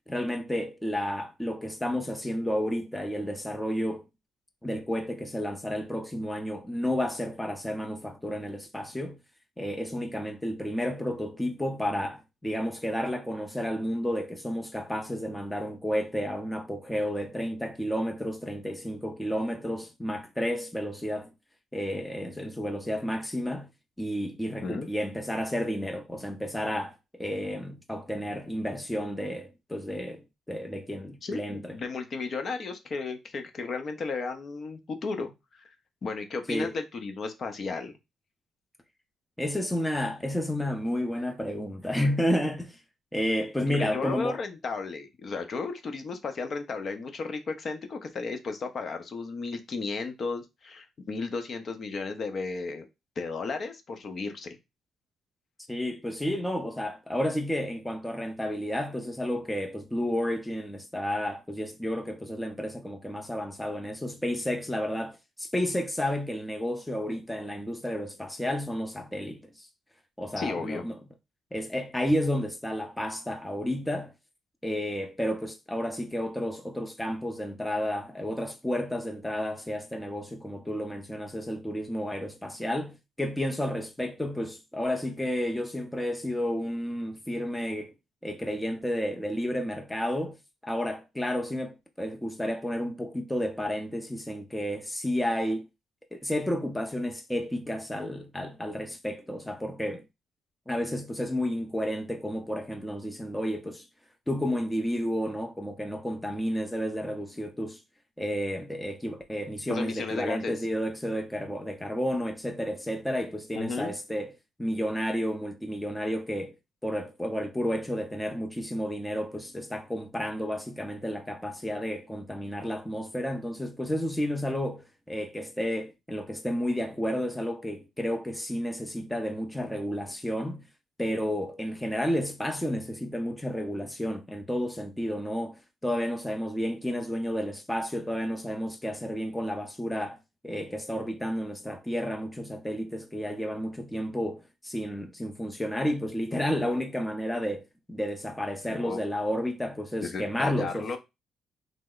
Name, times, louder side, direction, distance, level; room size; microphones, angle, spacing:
voice 1, 0.1-4.0 4.6-9.2 9.6-21.3 21.7-23.7 24.0-31.8 36.5-36.7 39.4-42.8 43.1-44.4 55.7-69.7 70.2-71.0 71.5-74.1 74.6-87.9 88.2-90.4 90.6-95.6 96.1-100.0 100.7-103.8 104.3-107.8 108.2-114.3 114.6-116.5 116.8-130.6 131.0-140.2 140.4-150.9, equal, 5° left, 0.6 m, -31 dB
voice 2, 31.2-35.7 36.0-37.9 43.7-52.8 53.2-54.6 70.4-70.8 109.7-110.5 113.5-113.9 148.7-149.0 150.0-151.0, left 4 dB, 50° left, 0.6 m, -34 dB
3.1 x 2.0 x 3.7 m
cardioid pair, 90°, 0 cm